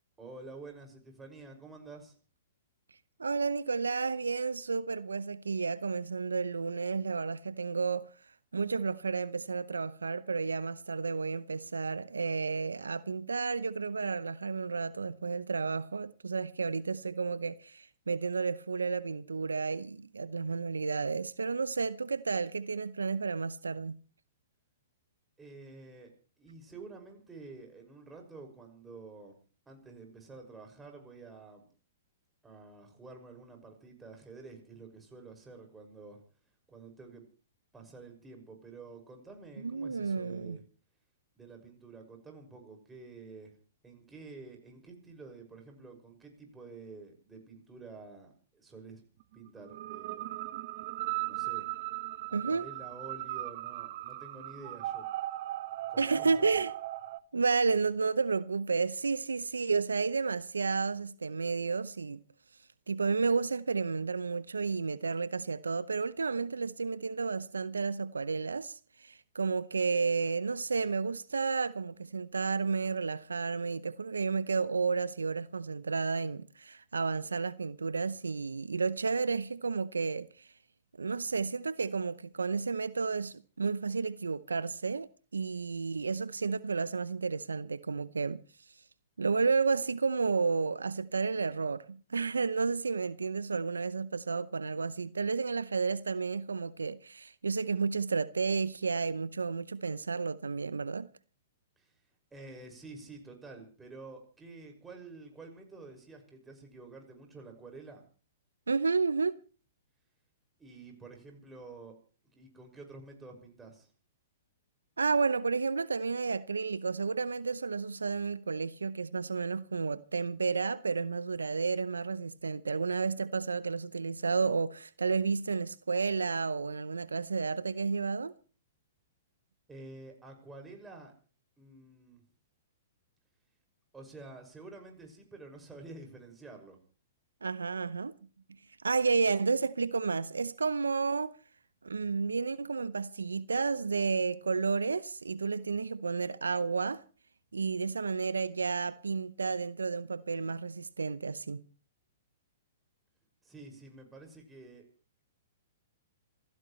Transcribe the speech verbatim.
Hola, buenas, Estefanía, ¿cómo andás? Hola Nicolás, bien, súper, pues aquí ya comenzando el lunes, la verdad es que tengo mucha flojera de empezar a trabajar, pero ya más tarde voy a empezar eh, a pintar, yo creo para relajarme un rato después del trabajo. Tú sabes que ahorita estoy como que metiéndole full a la pintura y a las manualidades, pero no sé, ¿tú qué tal? ¿Qué tienes planes para más tarde? Eh, y seguramente en un rato, cuando antes de empezar a trabajar, voy a, a jugarme alguna partidita de ajedrez, que es lo que suelo hacer cuando, cuando tengo que pasar el tiempo. Pero contame, ¿cómo es eso Mm. de, de la pintura? Contame un poco, ¿qué, en qué, en qué estilo de, por ejemplo, con qué tipo de, de pintura solés pintar? Eh, no sé, Ujú. acuarela, óleo, no, no tengo ni idea yo. Contame un poco. Vale, no, no te preocupes. Sí, sí, sí. O sea, hay demasiados este, medios y tipo, a mí me gusta experimentar mucho y meterle casi a todo, pero últimamente le estoy metiendo bastante a las acuarelas. Como que, no sé, me gusta como que sentarme, relajarme y te juro que yo me quedo horas y horas concentrada en avanzar las pinturas y, y lo chévere es que como que no sé, siento que como que con ese método es muy fácil equivocarse y eso que siento que lo hace más interesante, como que lo vuelve algo así como aceptar el error. No sé si me entiendes o alguna vez has pasado con algo así. Tal vez en el ajedrez también es como que yo sé que es mucha estrategia y mucho, mucho pensarlo también, ¿verdad? Eh, sí, sí, total. Pero, ¿qué, cuál, cuál método decías que te hace equivocarte mucho la acuarela? Ujú, ujú. Y, por ejemplo, ¿y con qué otros métodos pintás? Ah, bueno, por ejemplo, también hay acrílico. Seguramente eso lo has usado en el colegio, que es más o menos como témpera, pero es más duradero, es más resistente. ¿Alguna vez te ha pasado que lo has utilizado o tal vez visto en la escuela o en alguna clase de arte que has llevado? Eh, acuarela, mm, o sea, seguramente sí, pero no sabría diferenciarlo. Ajá, ajá. Ah, ya, ya, entonces explico más. Es como, mm, vienen como en pastillitas de colores y tú les tienes que poner agua y de esa manera ya pinta dentro de un papel más resistente así. Sí, sí, me parece que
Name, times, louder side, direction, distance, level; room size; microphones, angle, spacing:
voice 1, 0.2-2.1 25.4-26.1 26.4-29.4 29.7-31.6 32.4-36.2 36.7-37.3 37.7-40.6 41.3-43.5 43.8-49.1 49.3-50.6 51.2-51.7 52.3-55.1 55.9-56.6 101.8-101.9 102.3-108.0 110.6-111.9 112.3-113.9 129.7-131.1 131.6-132.2 133.9-136.8 153.4-154.8, right 3 dB, 10° right, 6.1 m, -49 dB
voice 2, 3.2-8.1 8.5-24.0 39.6-40.6 52.3-52.7 56.0-56.7 57.3-62.2 62.9-80.5 81.0-88.4 89.2-101.1 108.7-109.4 115.0-128.3 137.4-138.1 138.8-141.4 141.8-147.0 147.5-151.6, right 4 dB, 85° right, 0.7 m, -31 dB
sound 1, 49.7-57.2, right 16 dB, 50° right, 1.1 m, -38 dB
27.0 x 16.0 x 3.2 m
hypercardioid pair, 115°, 0 cm